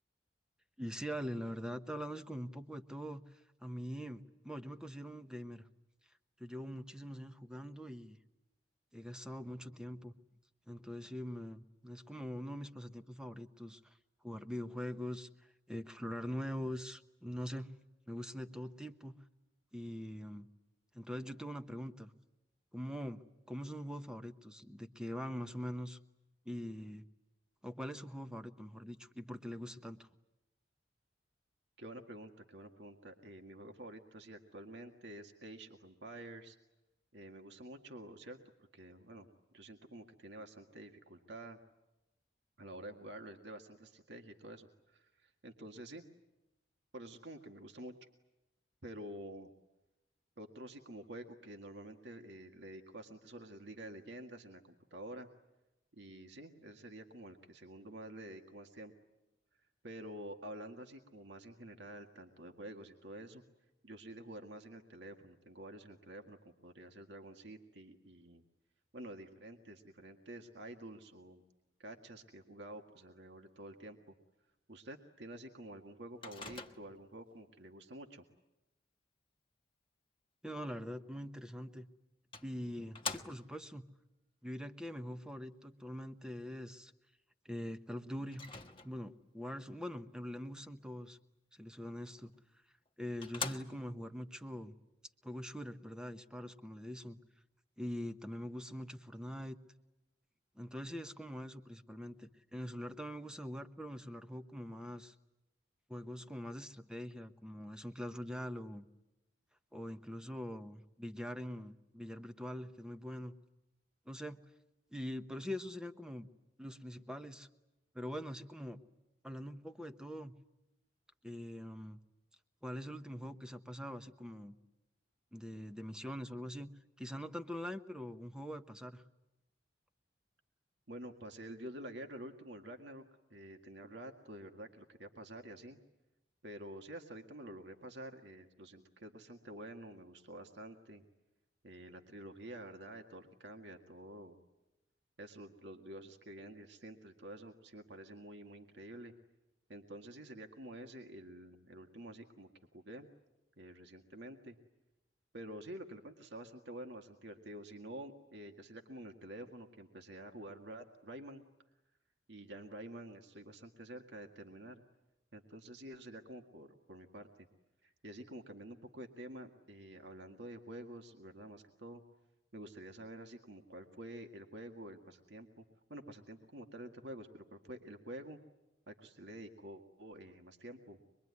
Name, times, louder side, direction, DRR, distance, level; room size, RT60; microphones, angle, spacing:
voice 1, 0.8-5.7 6.4-8.2 8.9-10.1 10.7-14.0 14.2-17.7 18.1-19.2 19.7-20.5 20.9-22.1 22.7-23.2 23.5-26.0 26.4-27.1 27.6-30.1 80.4-81.9 82.4-83.8 84.4-86.9 87.4-88.4 88.8-91.2 91.5-92.3 93.0-94.7 95.2-97.2 97.8-99.6 100.6-105.1 105.9-108.9 109.7-113.4 114.1-114.4 114.9-116.3 116.6-117.5 117.9-118.8 119.2-120.3 121.2-122.0 122.6-124.6 125.3-126.7 127.0-129.0, equal, 5° right, 8 dB, 1.0 m, -43 dB
voice 2, 31.8-36.6 37.1-38.4 38.7-39.3 39.5-41.6 42.6-46.0 46.9-47.9 48.8-49.5 50.4-55.3 55.9-58.9 59.8-63.4 63.8-68.4 68.9-71.4 71.8-74.1 74.7-78.2 130.9-133.0 133.3-135.8 136.4-141.0 141.6-144.4 145.2-149.1 149.7-152.5 152.7-153.1 153.6-154.6 155.3-161.5 162.3-164.8 165.3-167.5 167.8-172.0 172.5-175.6 175.9-178.4 178.9-181.0, right 1 dB, 70° right, 4 dB, 1.9 m, -49 dB
Microwave oven, 76.2-77.1 81.5-81.6 82.3-83.7 88.3-89.2 92.3-92.4 92.8-92.9 93.2-94.1, left 4 dB, 30° left, 1.3 m, -44 dB
25.0 x 22.5 x 9.6 m, 0.95 s
head